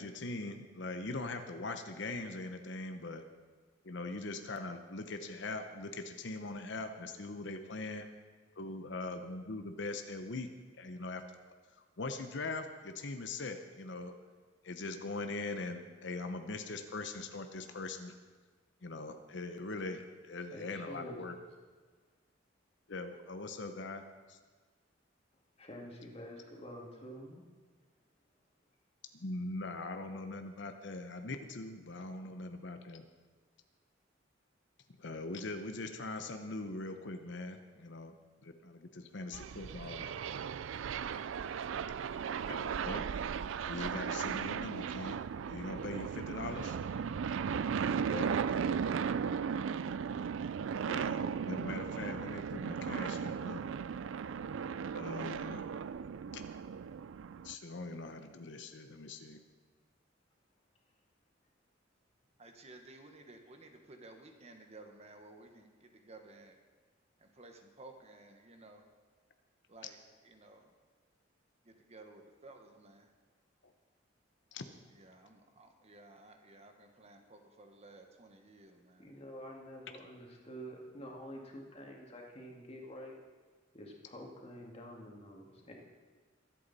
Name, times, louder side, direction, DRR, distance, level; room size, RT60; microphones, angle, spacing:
voice 1, 0.0-3.2 3.8-8.1 8.6-10.5 10.8-11.2 12.0-14.1 14.6-18.1 18.8-21.4 22.9-24.4 29.1-33.0 35.0-38.2 38.4-40.1 42.5-43.0 43.7-45.2 45.5-46.8 50.8-53.6 54.9-55.7 56.3-56.4 57.4-59.4 74.5-74.6, left 2 dB, 65° left, 7 dB, 0.9 m, -41 dB
voice 2, 20.5-21.3 25.6-27.4 47.7-48.4 79.0-83.1 83.7-85.7, equal, 30° left, -1 dB, 2.2 m, -47 dB
sound 1, 39.3-57.5, right 7 dB, 80° right, 0.4 m, -36 dB
voice 3, 62.4-66.6 67.2-68.8 69.7-70.0 70.2-70.7 71.6-73.1 74.9-79.1, right 2 dB, 35° right, 4 dB, 1.2 m, -55 dB
23.0 x 8.5 x 4.2 m, 1.4 s
head